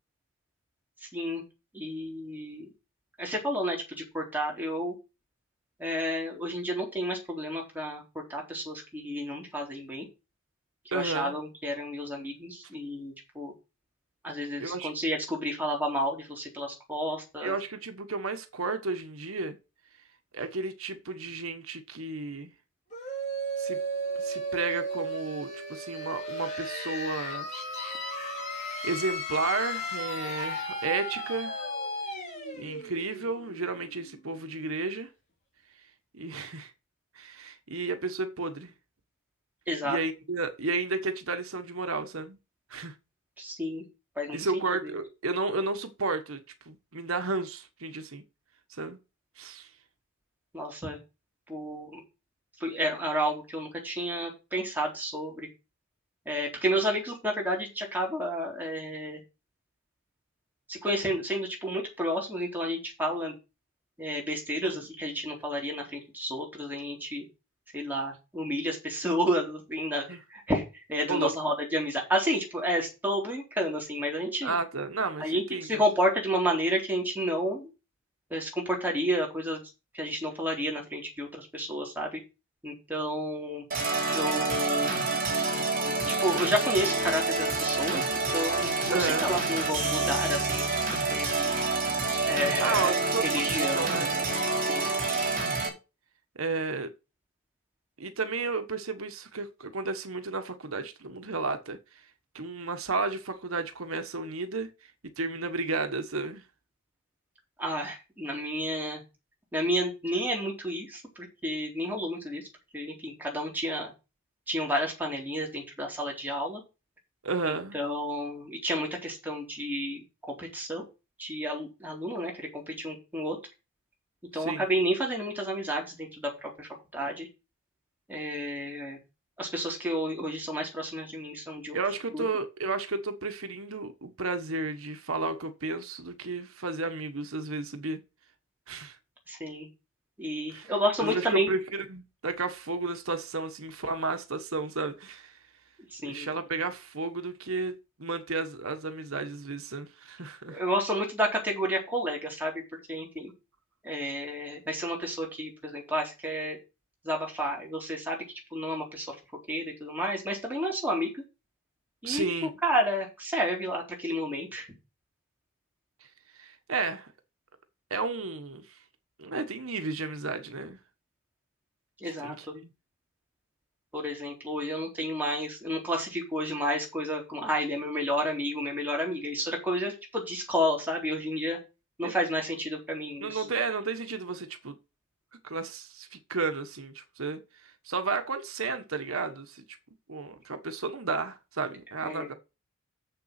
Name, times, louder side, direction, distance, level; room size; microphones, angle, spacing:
voice 1, 1.0-1.4 1.7-2.7 3.2-4.9 5.8-8.0 8.3-10.1 10.8-13.5 14.2-17.5 39.7-40.0 43.4-43.8 44.2-44.5 44.8-44.9 50.5-51.0 51.5-52.0 52.6-55.5 56.3-59.2 60.7-63.3 64.0-67.3 67.7-74.5 75.2-77.7 78.3-82.2 82.6-83.7 84.1-85.0 85.8-90.6 90.9-91.4 92.3-94.3 94.7-94.9 107.6-109.0 109.5-112.5 112.7-113.9 114.5-116.6 117.5-120.0 120.4-120.9 121.2-123.4 124.3-127.3 128.1-129.0 129.4-131.8 132.1-132.2 139.3-139.7 140.2-141.5 145.9-146.3 150.5-153.3 153.8-156.6 157.0-158.2 158.5-159.2 159.5-161.2 162.0-164.7 172.0-172.6 173.9-181.6 182.0-183.5 192.0-192.3, equal, 10° right, 3.9 m, -31 dB
voice 2, 10.9-11.3 14.6-14.9 17.4-19.6 20.3-22.5 23.6-23.8 24.2-27.5 28.8-31.6 32.6-35.1 36.1-36.7 37.1-38.7 39.8-42.4 42.7-42.9 44.3-48.2 48.7-49.0 49.4-49.7 64.6-64.8 70.1-70.2 71.1-71.3 74.4-75.8 88.9-89.3 92.6-94.2 96.4-96.9 98.0-102.0 102.3-104.7 105.2-106.4 117.2-117.8 124.4-124.7 131.7-138.0 138.7-139.0 140.5-140.7 141.0-145.4 146.0-150.6 162.0-162.5 166.3-167.1 167.9-168.8 169.2-170.8 172.2-172.7 182.0-182.1 183.2-184.8 185.4-189.8 190.1-192.3, right 3 dB, 90° right, 1.3 m, -32 dB
sound 1, 22.9-34.4, right 1 dB, 35° left, 4.0 m, -35 dB
sound 2, 83.7-95.7, right 3 dB, 45° right, 4.0 m, -28 dB
7.7 x 7.0 x 5.9 m
head